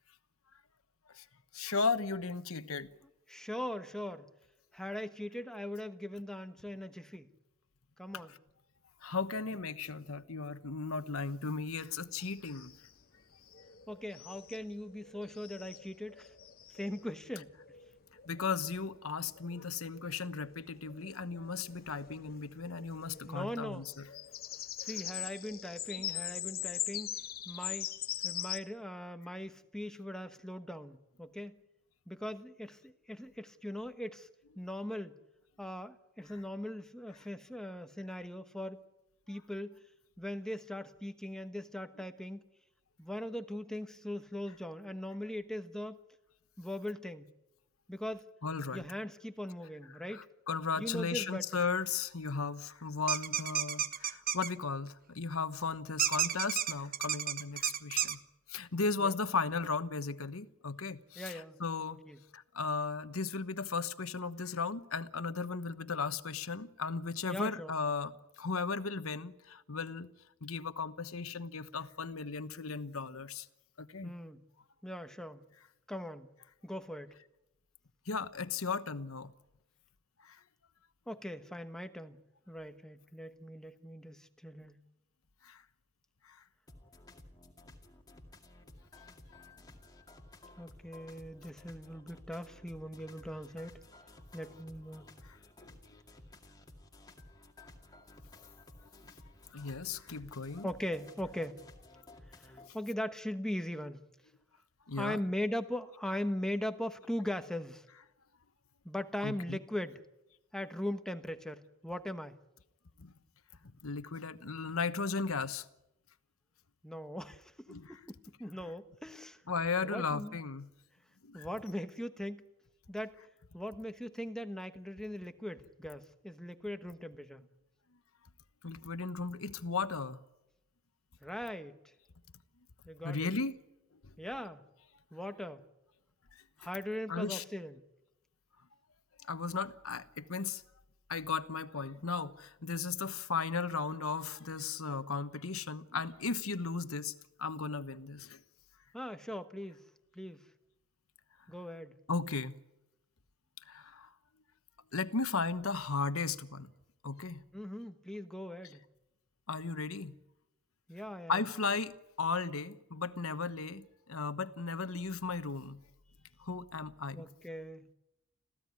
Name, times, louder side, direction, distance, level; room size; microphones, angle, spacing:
voice 1, 1.5-2.9 8.3-8.4 9.0-12.7 18.3-24.1 48.4-48.9 49.9-58.2 58.5-62.0 62.3-70.1 70.4-73.5 73.8-74.1 78.1-79.3 80.2-80.4 85.4-85.6 86.2-86.4 95.2-95.4 99.5-100.7 104.9-105.2 109.2-109.6 113.0-113.1 113.8-115.6 117.7-118.0 119.5-120.7 121.2-121.5 128.6-130.2 133.0-133.5 137.1-137.4 139.2-140.6 141.1-148.4 152.1-152.5 153.7-154.1 154.9-156.7 157.0-157.4 159.5-160.1 161.3-165.8 166.4-167.3, left 4 dB, 85° left, 1.1 m, -36 dB
voice 2, 3.3-4.3 4.7-7.3 8.0-8.3 13.9-16.3 16.7-17.5 23.3-23.9 24.8-27.9 28.2-31.6 32.1-34.3 34.6-35.1 35.6-38.8 39.3-39.8 40.2-42.4 43.0-46.0 46.6-47.2 47.9-48.2 48.7-50.3 50.8-51.6 59.0-59.1 61.1-61.6 62.0-62.2 67.3-67.8 74.0-74.4 74.8-75.4 75.9-76.3 76.6-77.1 81.1-82.2 82.5-84.8 89.6-89.7 90.6-93.8 94.3-95.1 100.6-101.6 102.3-104.0 104.9-107.9 108.8-110.0 110.5-112.3 116.8-119.4 119.8-120.4 121.3-122.4 122.9-123.1 123.5-127.4 131.2-131.7 132.9-133.3 134.2-134.6 135.1-135.6 136.6-137.8 148.9-149.8 150.1-150.4 151.5-152.0 157.5-158.8 160.9-161.4 167.1-167.8, left 1 dB, 5° left, 1.1 m, -40 dB
sound 1, 11.8-11.9 12.2-12.9 13.3-28.6, left 12 dB, 45° left, 1.0 m, -42 dB
sound 2, 53.1-54.5 56.0-58.1, right 9 dB, 45° right, 1.0 m, -31 dB
sound 3, 86.7-102.7, left 2 dB, 20° left, 2.3 m, -55 dB
26.5 x 16.0 x 9.6 m
head